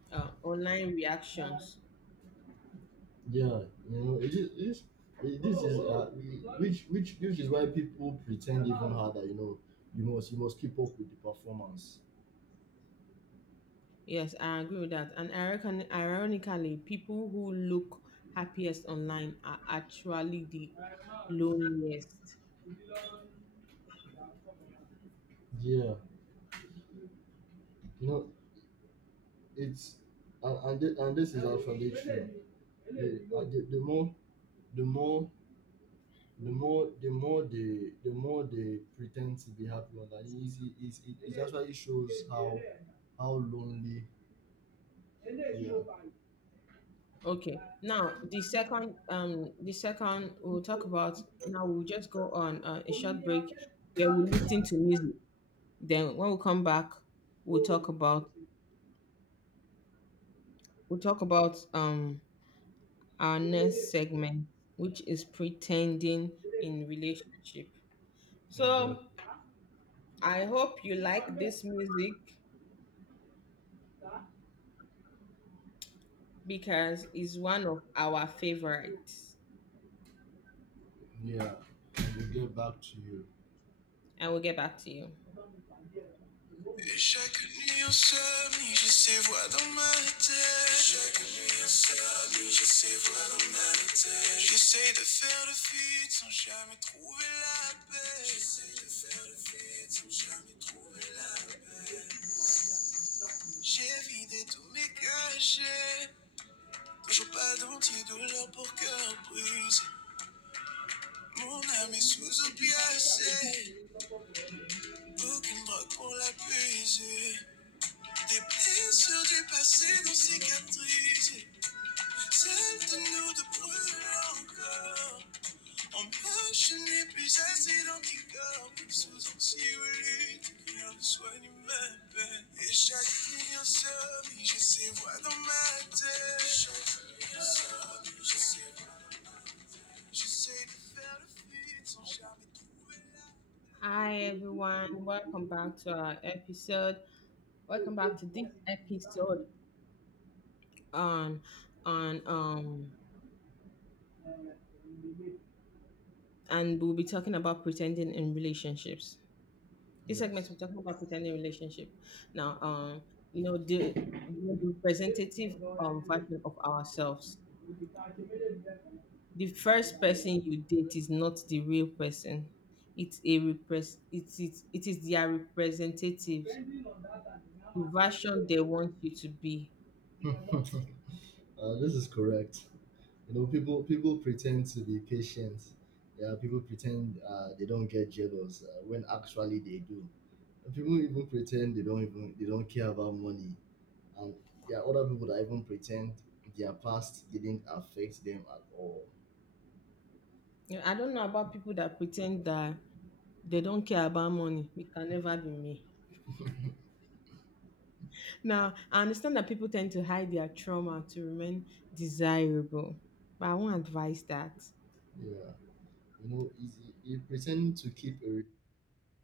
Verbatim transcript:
uh, online reactions. Yeah, you know, it is, it is it, this is uh, which which which is why people pretend even harder. You know, you must you must keep up with the performance. Yes, I agree with that. And ironically, ironically, people who look happiest online are actually the loneliest. Yeah, you know, it's and and, thi- and this is actually true. The, uh, the, the more the more the more the more they the more they pretend to be happy online, it's, it's, it, it actually shows how how lonely they are. Okay. Now the second, um, the second we'll talk about. Now we'll just go on uh, a short break where we listen to music. Then when we come back, we'll talk about we'll talk about um our next segment, which is pretending in relationship. Okay. So I hope you like this music because it's one of our favorites. Yeah, and we'll get back to you. And we'll get back to you. Chaque nuit en sommeil, j'ai ces voix dans ma tête. Chaque nuit en sommeil, j'ai ces voix dans ma tête. J'essaie de faire le fuite sans jamais trouver la paix. J'essaie de faire le fuite sans jamais trouver la paix. J'ai vidé tous mes cachets. Toujours pas d'antidouleur pour cœur brisé. Mon âme est sous opiacé. Aucune drogue pour la puiser. Des blessures du passé non cicatrisées. Celles de nous de brûler encore. En moi je n'ai plus assez d'anticorps. Sous anxiolytique, rien ne soigne ma peine. Et chaque nuit en sommeil, j'ai ces voix dans ma tête. Chaque nuit en sommeil, j'ai ces voix dans ma tête. J'essaie de faire le fuite sans jamais trouver la. Hi everyone, welcome back to our episode. Welcome back to this episode on on um and we'll be talking about pretending in relationships. This segment Yes. we're talking about pretending relationship. Now, um, you know, the, the representative um version of ourselves. The first person you date is not the real person. It's a repres it is it is their representatives, the version they want you to be. Uh, this is correct. You know, people people pretend to be patient. Yeah, people pretend uh, they don't get jealous uh, when actually they do. And people even pretend they don't even they don't care about money. And there are other people that even pretend their past didn't affect them at all. You know, I don't know about people that pretend that they don't care about money. It can never be me. Now, I understand that people tend to hide their trauma to remain desirable, but I won't advise that. Yeah, you know, easy. You pretending to keep a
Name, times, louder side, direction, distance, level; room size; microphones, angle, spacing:
voice 1, 0.1-1.7 14.1-18.0 18.4-20.7 21.3-22.0 47.2-53.5 54.0-55.1 55.8-57.0 57.5-58.2 60.9-62.2 63.2-64.4 64.8-66.4 66.6-67.7 68.5-69.3 70.2-72.2 76.4-79.3 84.2-85.2 86.8-106.1 106.4-113.7 114.0-142.3 142.9-143.3 143.8-147.1 147.7-149.5 150.9-152.9 156.5-159.1 160.1-163.0 163.3-163.9 164.3-167.3 169.3-172.5 173.0-176.4 177.7-179.7 200.7-202.8 203.4-205.8 208.1-211.7 211.9-213.0 213.4-214.5, left 5 dB, 30° left, 0.5 m, -33 dB
voice 2, 1.4-1.7 3.3-4.8 5.2-9.6 9.9-11.9 20.8-21.4 22.7-23.3 24.2-24.3 25.5-26.0 26.5-26.7 26.9-27.1 28.0-28.3 29.6-29.9 30.4-32.4 32.9-34.1 34.7-35.3 36.4-40.9 41.2-42.8 43.2-44.0 45.2-46.1 47.5-48.3 48.6-48.7 50.5-50.9 51.4-51.5 52.9-53.7 54.0-54.7 57.5-57.9 58.4-58.5 63.4-63.9 66.4-66.7 68.6-69.0 69.2-69.4 71.0-71.5 74.0-74.3 78.9-79.0 81.2-81.6 81.9-83.2 85.3-85.5 85.9-86.1 86.7-86.9 91.2-91.3 101.9-102.0 103.2-103.4 111.8-113.4 113.7-114.8 115.2-115.3 119.9-120.0 120.4-120.5 137.4-137.7 144.2-145.0 145.3-145.7 147.8-148.5 149.0-149.5 154.2-154.5 154.8-155.4 160.1-160.3 163.8-164.3 165.1-165.2 165.5-166.2 167.7-168.8 170.1-170.3 176.5-177.4 177.6-178.5 180.2-180.9 181.2-181.3 181.6-182.6 183.3-185.6 186.2-190.1 190.7-193.5 194.2-194.3 194.7-196.1 196.6-199.0 206.4-206.7 215.2-215.5 216.2-216.7 217.1-218.4, right 6 dB, 55° right, 0.3 m, -36 dB
9.0 x 4.8 x 3.3 m
head